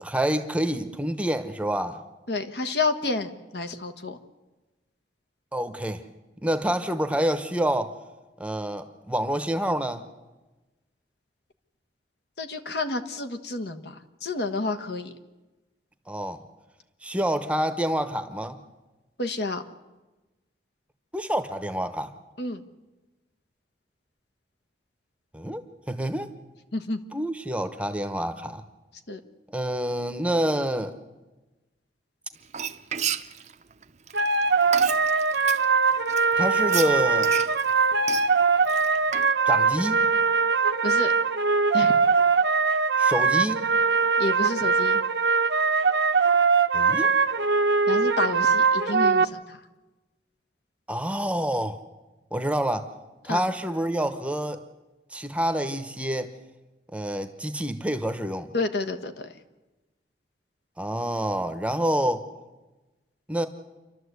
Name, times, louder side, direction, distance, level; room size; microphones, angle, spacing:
voice 1, 0.0-2.0 5.5-6.0 6.4-8.0 8.4-10.0 16.1-16.4 17.0-18.6 21.1-22.1 25.3-26.3 27.1-28.6 29.5-30.9 36.4-37.3 39.5-40.1 43.0-43.6 46.7-47.1 50.9-51.8 52.3-52.9 53.2-54.6 55.1-56.3 56.9-58.5 60.8-62.3 63.3-63.5, right 1 dB, 5° right, 0.9 m, -27 dB
voice 2, 2.3-4.2 12.4-15.1 19.2-19.6 22.4-22.6 26.7-27.0 29.1-29.2 40.8-41.1 41.7-42.0 44.2-45.0 47.9-49.6 53.3-53.4 58.5-59.3, left 3 dB, 70° left, 1.3 m, -30 dB
Frying (food), 32.4-35.6 36.1-39.3, right 9 dB, 40° right, 0.6 m, -32 dB
sound 1, 34.1-49.2, right 5 dB, 75° right, 0.9 m, -22 dB
29.0 x 12.5 x 8.1 m
head